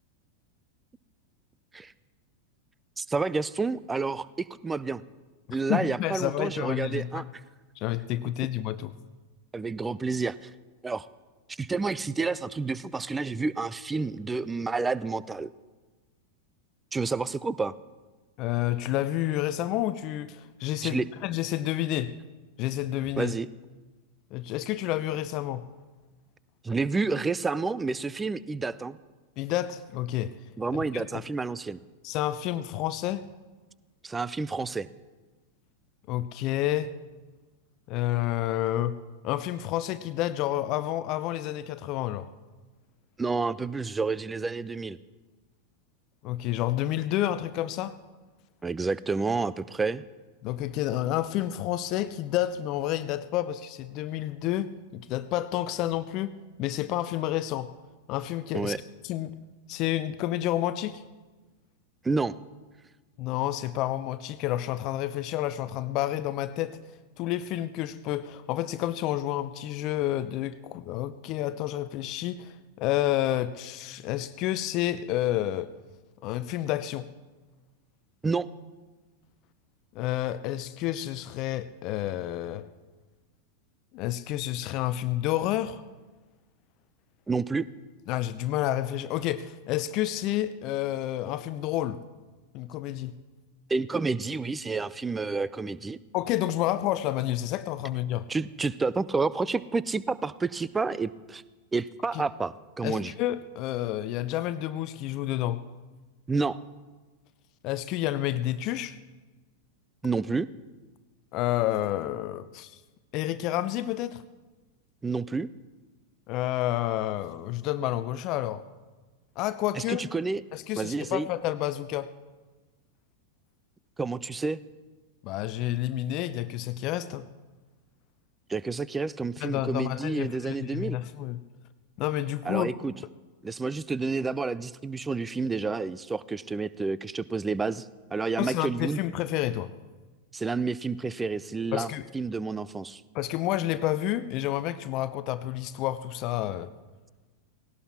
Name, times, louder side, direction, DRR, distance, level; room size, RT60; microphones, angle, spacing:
voice 1, 3.0-5.0 5.5-7.2 9.5-10.5 10.8-11.1 11.5-15.5 16.9-17.7 20.8-21.1 23.2-23.5 26.6-29.0 30.6-31.8 34.0-34.9 43.2-45.0 48.6-50.0 58.5-58.8 62.0-62.3 78.2-78.5 87.3-87.7 93.7-96.0 98.3-101.4 101.7-103.1 106.3-106.6 110.0-110.5 115.0-115.5 119.7-120.4 120.8-121.3 124.0-124.6 128.5-131.0 132.5-132.9 133.4-137.9 138.1-139.0 140.3-141.9 142.1-143.0, right 4 dB, 10° right, 18 dB, 0.6 m, -29 dB
voice 2, 5.7-7.3 7.8-8.9 18.4-22.1 22.6-23.3 24.3-25.7 29.4-30.3 30.7-31.1 32.0-33.3 36.1-36.9 37.9-39.0 39.2-42.3 46.2-48.0 50.4-56.3 56.6-57.7 58.1-58.7 59.0-59.4 59.7-61.0 63.2-66.8 67.2-75.7 76.2-77.0 79.9-82.7 83.9-85.8 88.1-92.0 92.5-93.1 96.1-98.3 102.1-102.2 102.8-105.6 107.6-109.0 111.3-112.8 113.1-114.2 116.3-118.6 119.4-120.0 120.5-122.1 125.2-127.2 129.4-131.4 132.0-132.7 138.4-139.7 141.7-142.0 143.1-146.7, left 13 dB, 40° left, 14 dB, 0.7 m, -29 dB
18.5 x 17.5 x 4.4 m, 1.3 s
figure-of-eight pair, 90°, 0 cm